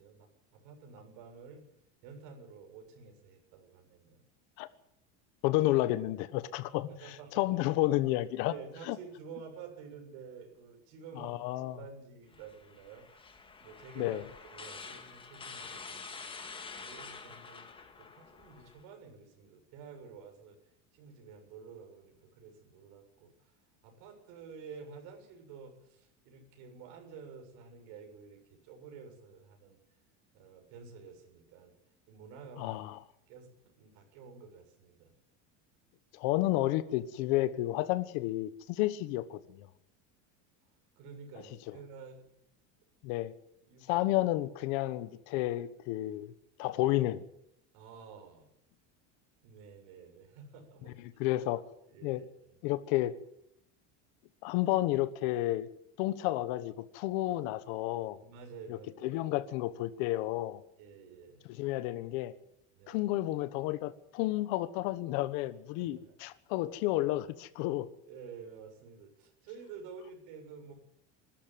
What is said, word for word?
아파트 난방을 연탄으로 오 층에서 했다고 하면은 저도 놀라겠는데요. 그거 처음 들어보는 이야기라. 네, 자칫 주공 아파트 이런데 그 지금 아, 집단지라든가요. 뭐 네. 제가 팔십 년대 초반에 그랬습니다. 대학을 와서 친구 집에 한 놀러 가고 그러니까 그래서 몰랐고 아파트의 화장실도 이렇게 뭐 앉아서 하는 게 아니고 이렇게 쪼그려서 하는 어, 변소였으니까 이 문화가 많이 아, 바뀌어 바뀌어 온 것 같습니다. 저는 어릴 때 집에 그 화장실이 투세식이었거든요. 그러니까요. 아시죠? 제가 네. 싸면은 그냥 밑에 그 다 보이는. 아, 네네네. 네. 그래서 네. 예. 이렇게 한 번 이렇게 똥차 와가지고 푸고 나서 맞아요, 이렇게 맞아요. 대변 같은 거 볼 때요. 예, 예. 조심해야 되는 게 큰 네. 걸 보면 덩어리가 퐁 하고 떨어진 다음에 물이 푹 하고 튀어 올라가지고 예, 맞습니다. 저희들도 어릴 때 그 뭐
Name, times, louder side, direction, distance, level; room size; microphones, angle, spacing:
voice 1, 0.0-1.6 2.0-4.2 6.9-7.5 8.5-11.4 11.7-13.3 13.6-16.3 16.7-17.7 18.0-20.6 20.9-23.6 23.8-29.8 30.3-31.7 32.1-32.8 33.3-33.5 33.8-35.1 41.0-42.2 43.6-43.9 47.7-48.5 49.4-51.0 51.9-52.5 58.2-59.2 60.8-61.5 62.7-63.1 65.8-66.2 68.1-70.7, right 5 dB, 65° right, 7.4 m, -50 dB
voice 2, 5.4-6.9 7.3-8.5 8.9-9.0 11.2-11.8 14.0-14.2 32.6-33.0 36.1-39.7 43.0-43.3 43.9-46.3 46.6-47.2 51.2-51.6 52.0-52.2 52.6-53.1 54.4-55.7 56.0-58.2 58.7-60.6 61.5-62.3 62.9-67.9, left 16 dB, 65° left, 1.3 m, -31 dB
sound 1, 12.3-18.8, left 4 dB, 15° left, 1.9 m, -47 dB
21.5 x 13.0 x 9.3 m
cardioid pair, 160°, 36 cm